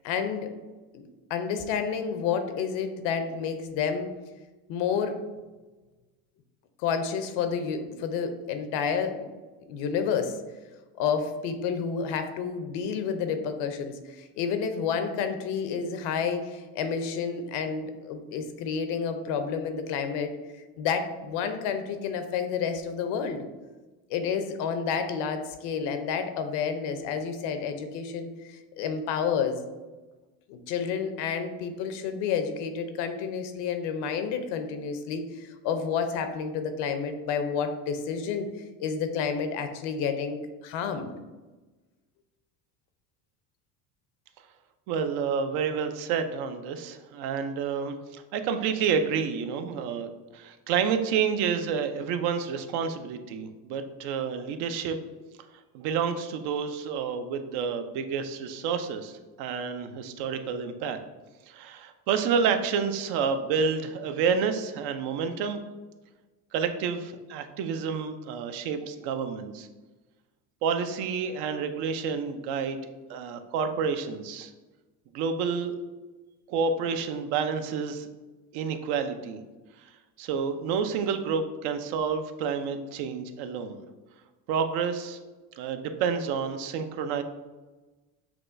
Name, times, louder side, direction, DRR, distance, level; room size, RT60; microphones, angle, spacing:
voice 1, 0.0-0.5 0.9-4.1 4.7-5.2 6.8-9.3 9.7-10.3 11.0-20.3 20.8-23.4 24.1-29.6 30.5-38.5 38.8-41.1, left 6 dB, 75° left, 8 dB, 0.6 m, -30 dB
voice 2, 44.9-55.0 55.7-61.0 61.5-65.6 66.5-69.7 70.6-72.8 73.1-74.5 75.1-75.7 76.5-78.1 78.5-79.4 80.2-83.8 84.5-85.2 85.6-87.2, right 6 dB, 70° right, 8 dB, 0.5 m, -29 dB
5.9 x 2.3 x 2.5 m, 1.2 s
supercardioid pair, 100°, 41 cm